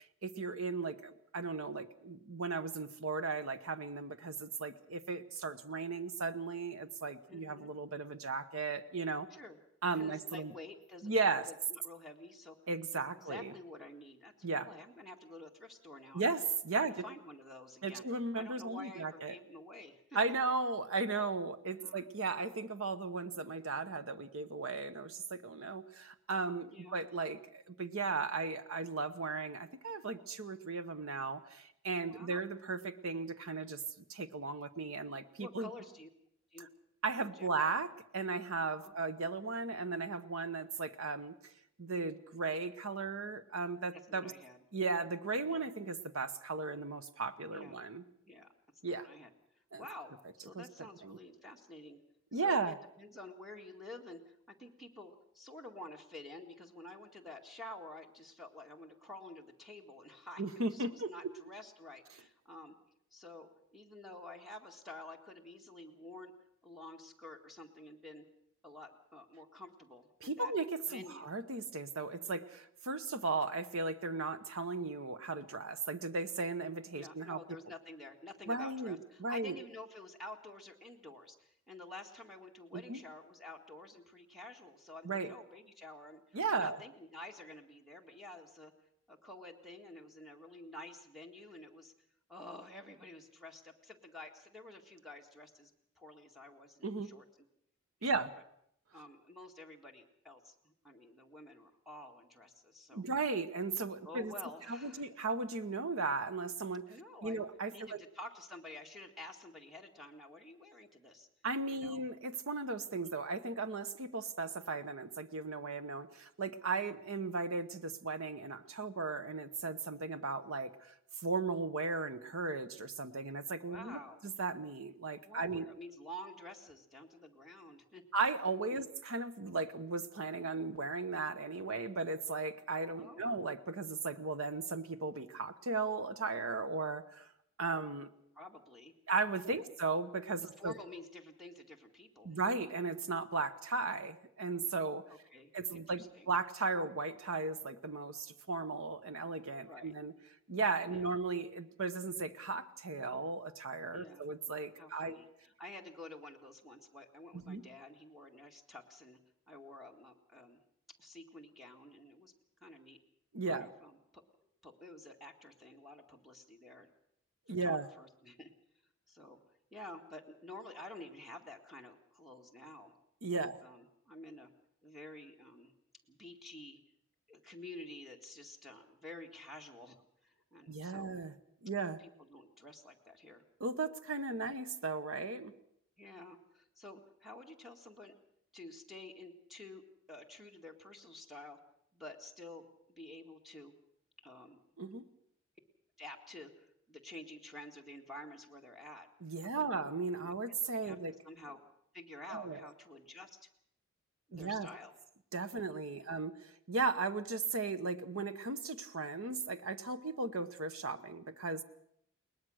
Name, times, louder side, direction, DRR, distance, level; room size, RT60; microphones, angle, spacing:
voice 1, 0.0-9.3 9.8-10.5 11.0-11.4 12.7-13.5 14.4-14.7 16.1-16.9 17.8-19.3 20.1-33.8 34.1-35.7 37.0-41.3 41.8-44.3 44.7-48.0 48.8-49.1 49.7-49.8 50.5-50.6 51.0-51.2 52.3-52.8 60.4-61.3 70.2-77.4 78.5-79.6 82.7-83.0 85.0-85.3 86.3-86.8 96.8-97.1 98.0-98.3 102.9-104.3 104.7-106.9 107.2-108.0 111.4-120.9 121.2-125.6 128.1-137.3 137.6-138.1 139.1-140.7 142.2-145.0 145.5-150.1 150.5-155.2 157.3-157.6 163.3-163.7 167.5-167.9 173.2-173.6 180.7-181.3 181.6-182.0 183.6-185.5 194.8-195.0 199.2-201.2 202.3-202.7 204.3-204.7 205.3-211.6, right 4 dB, 80° right, 12 dB, 1.0 m, -36 dB
voice 2, 7.3-7.7 9.3-9.6 9.9-12.6 12.9-16.3 16.8-20.2 21.7-22.0 26.7-27.0 32.1-32.5 35.4-36.1 36.5-36.7 37.2-37.5 38.6-38.9 43.9-44.6 45.4-45.7 47.5-47.8 48.3-48.5 48.9-52.0 52.3-62.8 63.1-66.3 66.6-68.3 68.6-70.5 70.9-71.4 76.9-88.7 89.1-91.9 92.3-95.7 96.0-97.2 98.0-98.2 98.9-103.1 104.1-105.1 106.9-107.4 107.7-111.3 111.7-112.0 123.6-124.2 125.2-128.0 128.7-128.8 133.0-133.3 138.4-138.9 139.5-139.7 140.6-142.4 145.1-146.3 149.7-149.9 150.9-151.1 153.9-154.3 154.8-159.2 159.5-160.6 161.0-162.3 162.6-163.0 163.4-166.9 167.5-168.5 169.1-169.4 169.7-172.9 173.3-174.5 174.8-175.7 176.1-176.8 177.3-181.2 182.0-183.4 184.3-184.5 186.0-188.2 188.5-189.8 190.1-191.6 191.9-192.7 193.0-193.7 194.2-194.6 196.0-199.1 199.4-199.8 200.2-200.3 200.7-201.0 201.3-201.6 201.9-203.5 204.3-204.9 206.0-206.2, left 1 dB, ahead, 3 dB, 1.8 m, -51 dB
21.5 x 19.5 x 6.4 m, 0.72 s
head